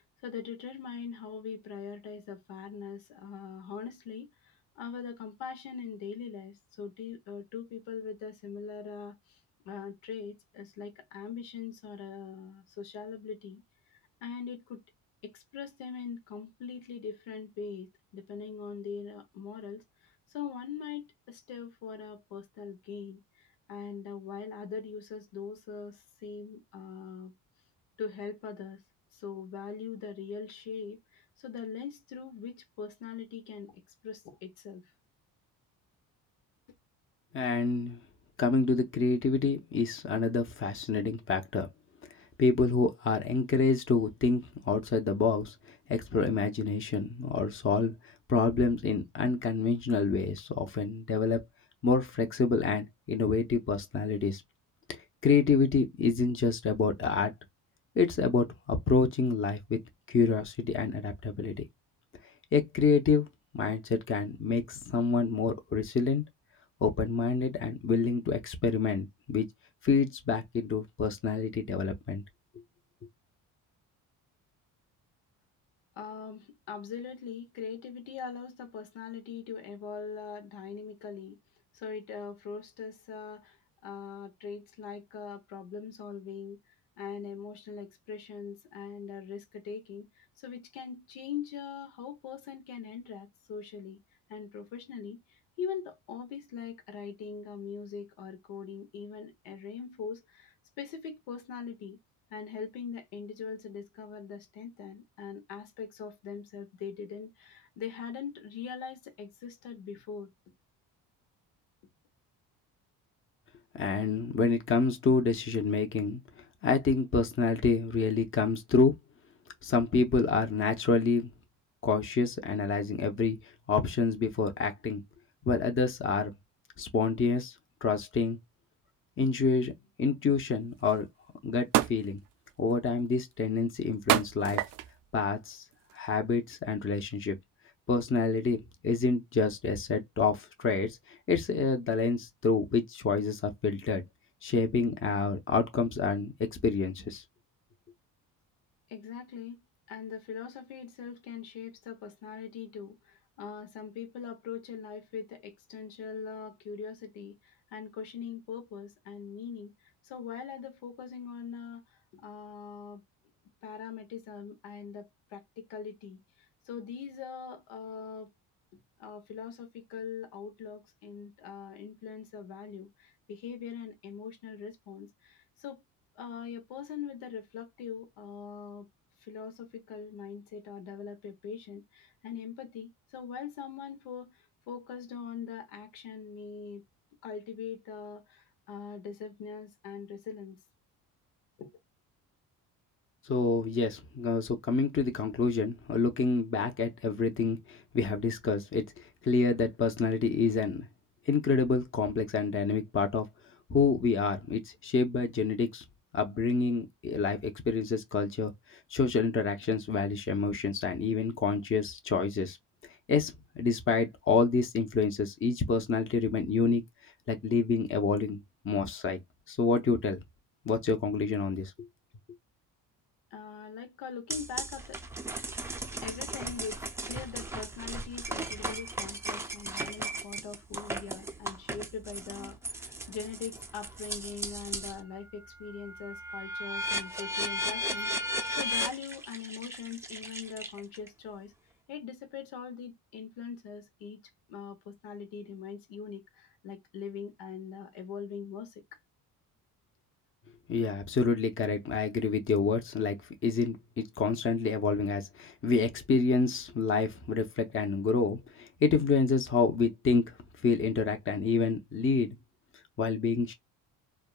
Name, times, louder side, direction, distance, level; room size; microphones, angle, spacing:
voice 1, 0.2-9.4 9.6-13.6 14.2-14.8 15.2-27.3 28.0-28.8 29.1-34.8 76.0-81.4 81.7-83.6 83.8-86.6 87.0-94.0 94.3-102.0 102.3-110.3 148.9-159.7 160.0-161.8 162.1-163.0 163.6-168.3 169.0-175.8 176.2-178.9 179.2-186.8 187.2-190.6 191.6-191.7 223.3-225.0 226.0-241.5 241.9-244.2 244.5-248.8, left 7 dB, 80° left, 1.0 m, -42 dB
voice 2, 37.3-38.0 38.4-41.7 42.4-45.5 45.9-47.9 48.3-51.4 51.8-54.4 54.9-57.3 58.0-59.8 60.1-61.5 62.5-63.3 63.5-66.2 66.8-69.5 69.8-72.2 113.7-116.2 116.6-119.0 119.6-121.3 121.8-123.4 123.7-125.0 125.5-126.3 126.8-127.5 127.8-128.4 129.2-129.7 130.0-131.1 131.4-132.2 132.6-134.6 135.1-135.6 135.9-137.4 137.9-141.0 141.3-144.0 144.4-146.3 146.6-147.2 193.3-198.9 199.2-200.9 201.3-203.3 203.7-205.8 206.1-208.5 208.9-212.6 213.1-216.8 217.3-219.2 219.5-220.2 220.7-221.7 250.7-253.2 253.4-260.3 260.6-262.4 263.0-263.5, left 4 dB, 30° left, 0.8 m, -28 dB
sound 1, 130.9-131.0 131.7-132.1 132.7-133.0 134.1-135.0 135.7-135.9, right 13 dB, 55° right, 0.5 m, -27 dB
sound 2, 224.3-235.0 235.4-241.1, equal, 5° right, 0.5 m, -36 dB
3.4 x 2.1 x 2.3 m
supercardioid pair, 80°, 40 cm